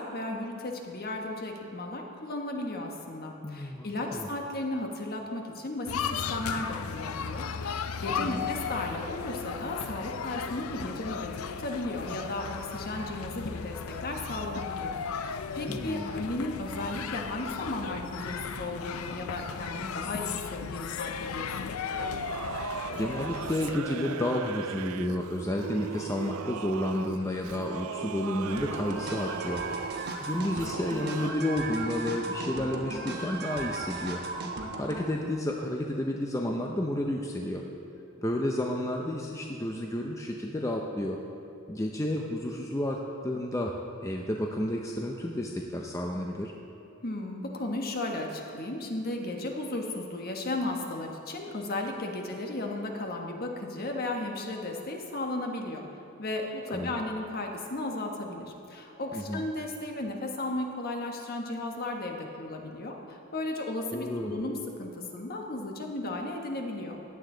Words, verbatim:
veya yürüteç gibi yardımcı ekipmanlar kullanılabiliyor aslında. İlaç saatlerini hatırlatmak için basit sistemler de kullanılıyor. Gece nefes darlığı olursa da sağlık personeli gece nöbeti tutabiliyor ya da oksijen cihazı gibi destekler sağlanabiliyor. Peki annenin özellikle hangi zamanlarda huzursuz olduğunu ya da kendini daha iyi hissettiğini fark ediyorsun? Genellikle geceleri daha huzursuz oluyor. Özellikle nefes almakta zorlandığında ya da uykusuz olunduğunda kaygısı artıyor. Gündüz ise yanında biri olduğunda ve bir şeylerle meşgulken daha iyi hissediyor. Hareket, ettiği, hareket edebildiği zamanlarda morali yükseliyor. Böyle zamanlarda ise işte gözle görülür şekilde rahatlıyor. Gece huzursuzluğu arttığında evde bakımda ekstra tür destekler sağlanabilir. Hmm, bu konuyu şöyle açıklayayım. Şimdi gece huzursuzluğu yaşayan hastalar için özellikle geceleri yanında kalan bir bakıcı veya hemşire desteği sağlanabiliyor. Ve bu tabii annenin kaygısını azaltabilir. Oksijen desteği ve nefes almayı kolaylaştıran cihazlar da evde kurulabiliyor. Böylece olası bir solunum sıkıntısında hızlıca müdahale edilebiliyor.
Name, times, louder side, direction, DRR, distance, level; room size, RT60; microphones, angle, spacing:
voice 1, 0.0-11.3 11.6-21.7 47.0-55.8 56.2-67.0, left 2 dB, 45° left, 2 dB, 1.3 m, -35 dB
voice 2, 3.4-4.3 8.1-8.5 15.7-16.2 23.0-29.6 30.2-34.2 34.8-37.6 38.2-41.2 41.7-43.7 44.0-46.5 56.7-56.9 59.1-59.4 63.9-64.3, left 1 dB, 15° left, 1 dB, 0.5 m, -31 dB
sound 1, 5.9-23.8, left 6 dB, 85° left, 0.5 m, -36 dB
Singing / Musical instrument, 22.0-31.3, right 8 dB, 80° right, 0.3 m, -38 dB
sound 2, 28.5-35.0, right 3 dB, 50° right, 1.1 m, -36 dB
15.5 x 9.3 x 3.9 m, 2.9 s
head